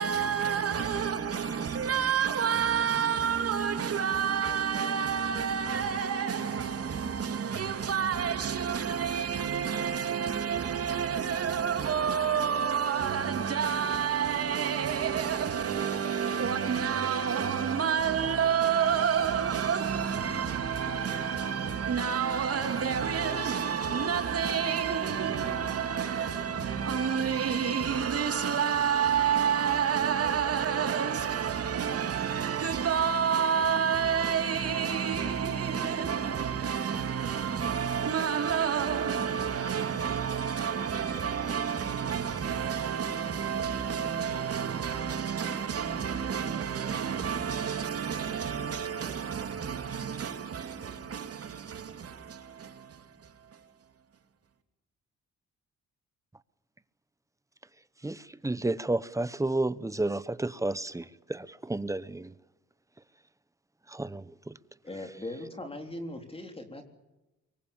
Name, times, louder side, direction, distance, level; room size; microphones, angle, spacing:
voice 1, 0.0-53.6, right 7 dB, 50° right, 3.2 m, -29 dB
sound 1, 13.9-31.6, left 5 dB, 80° left, 5.5 m, -54 dB
sound 2, 20.5-27.1, left 8 dB, 65° left, 3.0 m, -48 dB
voice 2, 58.0-62.3 63.9-64.6, right 2 dB, 10° right, 1.0 m, -31 dB
voice 3, 64.8-66.8, left 1 dB, 20° left, 3.7 m, -39 dB
25.0 x 23.5 x 7.2 m
cardioid pair, 90°, 30 cm